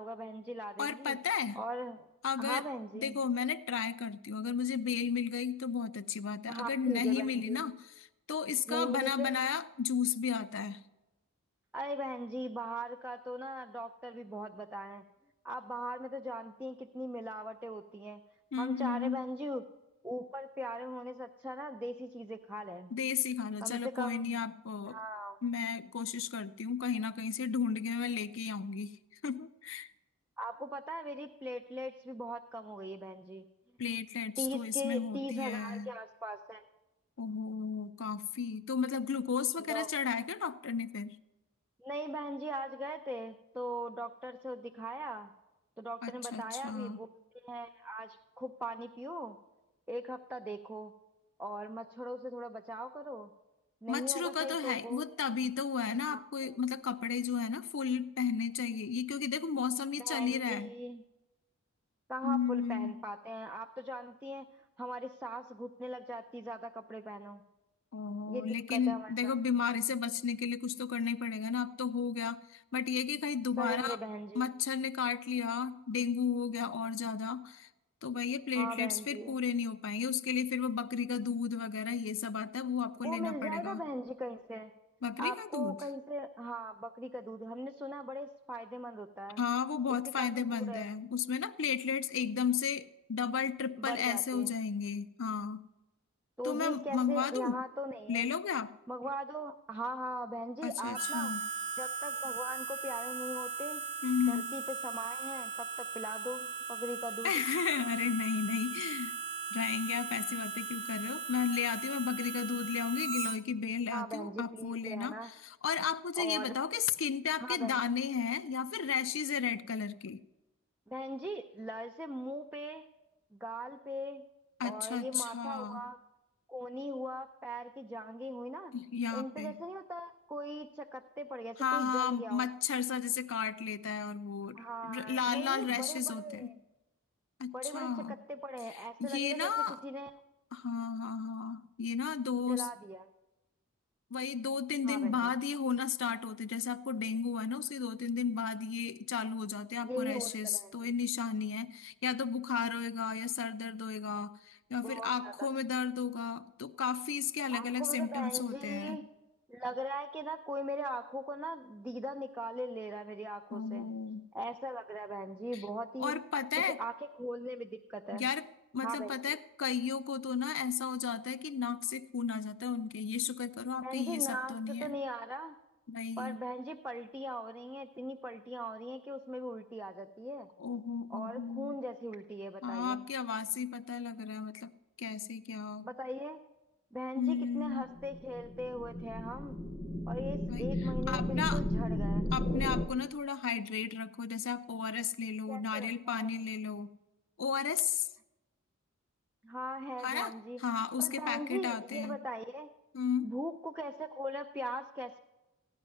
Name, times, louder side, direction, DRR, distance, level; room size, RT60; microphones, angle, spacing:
voice 1, 0.0-1.2 1.6-2.1 2.4-3.2 6.5-7.6 8.7-9.3 11.7-15.0 15.4-18.2 18.6-19.6 20.0-22.9 23.6-24.4 24.9-25.4 30.4-33.5 34.4-36.6 39.7-39.9 41.8-45.3 45.8-47.1 47.4-49.4 49.9-50.9 51.4-53.3 53.8-55.1 56.1-56.2 60.0-61.0 62.1-64.5 64.8-67.4 68.3-69.1 73.6-74.5 78.6-79.4 83.0-84.7 85.2-89.4 90.2-90.9 93.8-94.5 96.4-98.3 98.9-101.3 101.8-103.8 104.3-107.3 113.9-115.3 116.2-116.5 117.4-117.8 120.9-122.9 123.3-124.2 124.6-126.0 126.5-128.7 129.1-132.5 134.5-136.6 137.5-140.1 142.5-143.0 144.8-145.3 149.8-150.9 154.8-155.5 157.5-159.0 159.5-163.9 164.3-166.1 166.7-166.9 167.2-168.3 168.8-169.4 173.8-175.5 176.2-180.5 181.1-183.0 185.8-186.4 186.9-189.6 190.1-192.3 195.5-196.3 199.4-200.6 201.0-202.7 203.2-205.2, equal, 10° right, 3 dB, 0.4 m, -40 dB
voice 2, 0.8-1.6 2.2-2.6 2.9-7.7 8.3-10.8 18.5-19.2 22.9-25.0 25.4-28.9 29.2-29.9 33.8-35.9 37.2-41.1 46.0-47.0 53.9-60.7 62.2-62.9 67.9-74.0 74.3-77.7 78.0-83.8 85.0-85.8 89.4-95.6 96.4-97.6 98.1-98.7 100.6-101.4 104.0-104.4 107.2-109.1 109.5-115.1 115.4-120.2 124.6-125.8 128.7-129.5 131.6-136.5 137.4-138.1 139.0-139.8 140.5-142.7 144.1-159.0 163.5-164.3 166.0-166.8 168.1-168.5 168.7-174.9 175.9-176.4 180.6-181.8 182.6-184.7 185.0-185.9 187.2-187.9 190.5-190.7 191.1-191.6 192.3-196.9 197.4-198.1 200.0-200.3 200.6-202.2 202.9-203.3, left 7 dB, 65° left, 15 dB, 0.5 m, -34 dB
Harmonica, 100.9-113.4, right 5 dB, 30° right, 0.8 m, -38 dB
sound 1, 188.0-192.8, left 1 dB, 25° left, 0.8 m, -34 dB
15.5 x 10.5 x 5.5 m, 1.0 s
head